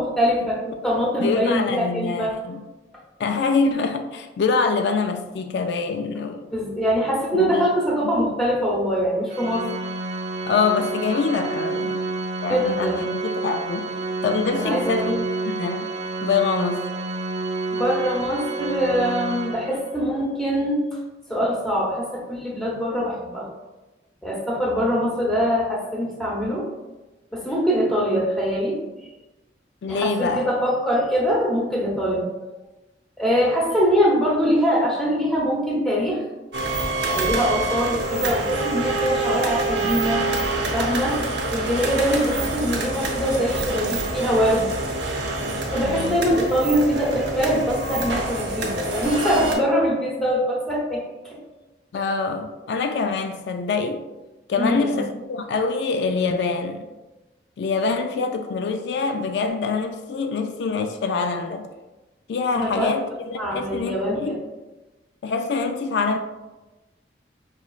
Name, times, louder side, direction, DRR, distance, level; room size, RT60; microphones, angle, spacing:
voice 1, 0.0-2.4 6.5-9.6 12.5-13.1 14.5-15.2 17.7-20.9 21.3-23.5 24.2-26.7 27.3-29.1 29.9-32.3 33.2-36.2 37.0-40.2 40.7-41.2 41.5-44.7 45.7-51.0 51.3-51.4 54.6-55.0 62.5-62.9 63.4-64.4, equal, ahead, -4 dB, 0.8 m, -23 dB
voice 2, 1.2-2.6 3.2-6.5 7.3-7.7 8.3-8.4 10.4-12.0 12.4-13.9 14.2-15.1 15.4-15.9 16.2-16.8 29.8-30.5 45.8-46.2 51.9-54.0 54.5-56.9 57.6-61.7 62.3-64.4 65.2-66.2, left 4 dB, 70° left, 6 dB, 0.3 m, -25 dB
Organ, 9.3-20.1, right 3 dB, 35° right, 0.3 m, -29 dB
sound 1, 36.5-49.5, right 2 dB, 85° right, 0.7 m, -26 dB
5.3 x 3.0 x 2.3 m, 1.1 s
head